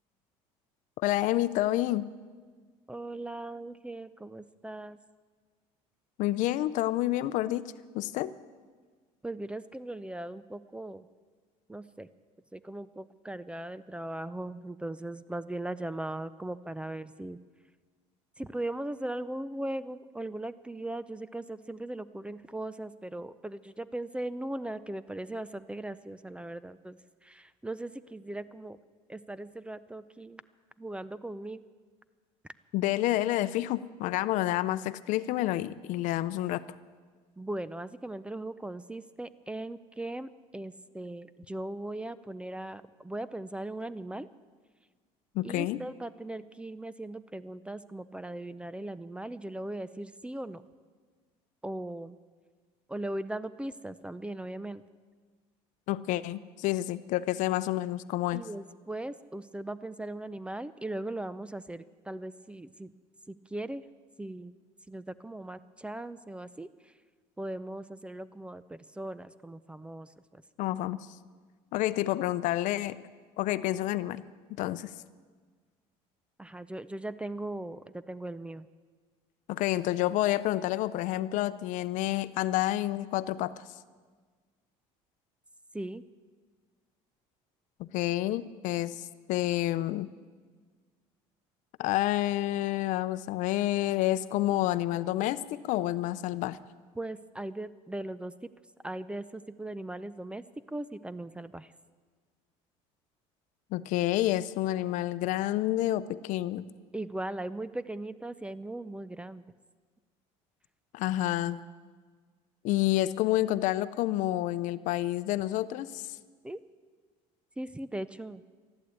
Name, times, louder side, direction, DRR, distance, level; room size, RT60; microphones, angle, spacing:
voice 1, 1.0-2.0 6.2-8.3 32.7-36.6 45.3-45.8 55.9-58.4 70.6-71.1 71.7-73.0 73.4-74.2 74.6-74.9 79.5-83.5 87.8-90.1 91.8-96.6 103.7-106.6 110.9-111.6 112.6-116.2, left 15 dB, 65° left, 15 dB, 0.6 m, -29 dB
voice 2, 2.9-5.0 9.2-11.1 11.7-12.1 12.5-17.4 18.4-28.8 29.1-30.4 30.8-31.6 37.4-44.3 45.4-50.6 51.6-52.2 52.9-54.8 58.3-62.9 63.3-63.8 64.2-64.5 64.9-66.7 67.4-70.4 76.4-78.7 85.7-86.0 97.0-98.5 98.8-101.7 106.9-109.4 116.4-116.6 117.6-118.4, right 1 dB, 10° right, 16 dB, 0.5 m, -39 dB
13.5 x 11.5 x 8.4 m, 1.5 s
supercardioid pair, 110°, 14 cm